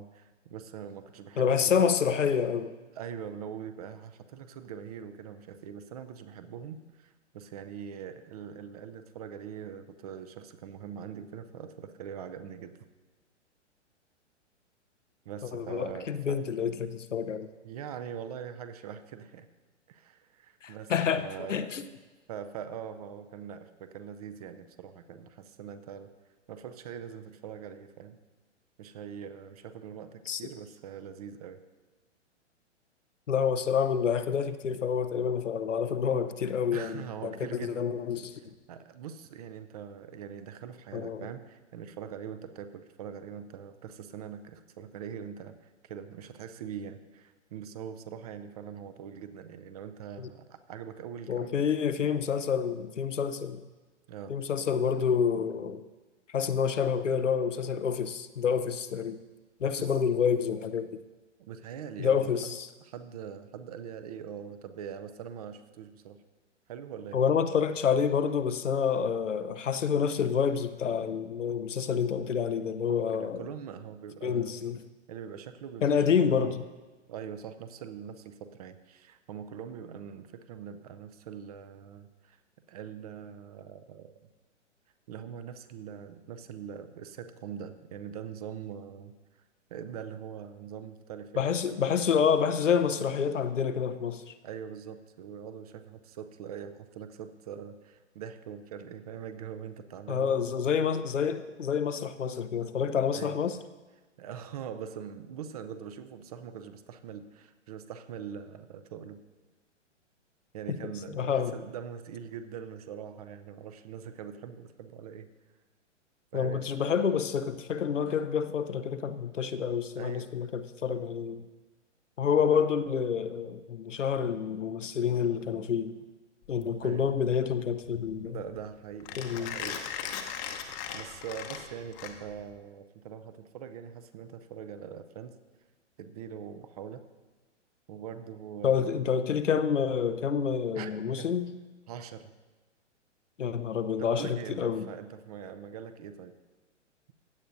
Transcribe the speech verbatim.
بس ما كنتش انا بحب بحسها ال... مسرحيه قوي. ايوه، لو يبقى حاطط لك صوت جماهير وكده ومش عارف ايه، بس انا ما كنتش بحبهم. بس يعني ال- اللي قال لي اتفرج عليه كنت شخص كان مهم عندي وكده، فاتفرجت عليه وعجبني جدا. بس ف... اكيد ف... بنت اللي قلت لك تتفرج عليه. يعني والله حاجة شبه كده يعني. بس ف ف ف اه فهو كان كان لذيذ يعني بصراحة. كان حاسس ان انت ما اتفرجتش عليه لازم تتفرج عليه، فاهم؟ مش هي مش هياخد من وقتك كتير، بس لذيذ قوي. لا هو الصراحه من هياخد وقت كتير، فهو تقريبا انا عارف ان هو كتير قوي يعني، هو كتير محتاج زي جدا. موسم. بص يعني انت، يعني دخله في حياتك، اه. فاهم؟ يعني اتفرج عليه وانت بتاكل، اتفرج عليه وانت بتغسل سنانك، اتفرج عليه وانت كده مش هتحس بيه يعني. بس هو بصراحة يعني فعلا هو طويل جدا، يعني لو انت عجبك اول كام. وفي في مسلسل في مسلسل اه. في مسلسل برضو، حاسس ان هو شبه كده، اللي هو مسلسل اوفيس، ده اوفيس تقريبا، نفس برضو اوفيس. الفايبز والحاجات دي. بتهيألي ده اه حد اوفيس. حد حد قال لي عليه اه. طب يعني بس انا ما شفتوش بصراحة. حلو ولا هو انا ما ايه؟ اتفرجتش عليه برضو، بس انا آه، حسيته نفس الفايبز بتاع المسلسل اللي انت قلت لي عليه ده، اللي ما هو كل- هو كلهم هو بيبقى فريندز. اللي بيبقى شكله كان بيبقى قديم برضو. شكله. ايوه صح، نفس ال... نفس الفترة يعني. هما كلهم بيبقى الفكرة بنبقى نفس ال ال اللي هما نفس ال نفس ال السيت كوم ده، يعني ده نظام. ده اللي هو نظام مختلف يعني. بحس بحس اه بحس زي المسرحيات عندنا كده في مصر. ايوه بالظبط، ويقعدوا مش عارف يحط صوت، لا يحط لك صوت آه، ضحك ومش عارف ايه، فاهم الجو انت بتاع ده اه ز- زي مس- زي زي مسرح مصر كده، اتفرجت على مسرح ايوه. مصر. اه بس بص انا كنت بشوفه بصراحة، ما كنتش بستحمل مش بستحمل آه، تقله. يعني كان بحس الصراحة دمه تقيل جدا بصراحة، يعني معرفش الناس اللي كانت بتحبه بتحبه على ايه. أنا ما كنتش فاهم. بحبه، بس كنت فاكر إن هو كده جه في فترة كده كان منتشر أوي الصراحة، الناس ايوه. كلها كانت بتتفرج عليه. وهو برضو اللي اللي شهر الممثلين اللي كانوا فيه، إن ايوه كلهم بدايتهم كانت في ال... ده ده حقيقي، في ده ال... حقيقي. بس بس يعني فانت فانت لو هتتفرج يعني حاسس ان انت هتتفرج على فريندز، اديله محاولة. وبرده أنت أنت قلت لي كام كام موسم؟ عشرة. يا نهار أبيض، طب ده بقول لك عشرة ايه، كتير انت في أوي. انت في مجالك ايه طيب؟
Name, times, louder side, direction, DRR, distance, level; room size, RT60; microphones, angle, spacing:
voice 1, 0.0-1.7 2.9-12.7 15.3-16.4 17.6-19.5 19.9-21.8 22.3-26.1 26.5-28.2 28.8-31.6 36.7-37.9 38.7-51.6 54.1-54.3 59.6-59.9 61.4-62.6 62.8-66.2 66.7-67.2 72.8-74.6 75.1-76.0 76.3-76.6 77.1-82.4 82.7-84.1 85.1-89.1 89.7-91.7 94.4-100.4 103.1-103.4 104.2-109.2 110.5-115.3 116.3-116.7 120.0-120.3 126.8-127.1 128.2-129.8 130.9-135.4 136.0-137.1 137.9-139.0 140.7-141.3 141.9-142.3 144.0-146.3, right 8 dB, 35° right, 11 dB, 0.5 m, -42 dB
voice 2, 1.4-2.7 15.5-17.5 20.6-21.8 30.3-30.4 33.3-38.3 40.9-41.3 50.2-50.3 51.3-53.7 54.3-55.9 56.3-59.2 59.6-61.0 62.0-62.7 67.1-73.4 74.2-74.8 75.8-76.6 91.4-94.3 100.1-103.6 110.7-110.8 111.1-111.6 116.3-121.5 122.2-126.0 126.5-128.4 129.2-129.6 138.6-141.5 143.4-144.9, left 7 dB, 80° left, 11 dB, 0.7 m, -28 dB
Mechanisms, 126.4-132.5, left 8 dB, 25° left, 0.8 m, -39 dB
16.0 x 8.9 x 2.6 m, 1.2 s
figure-of-eight pair, 120°, 37 cm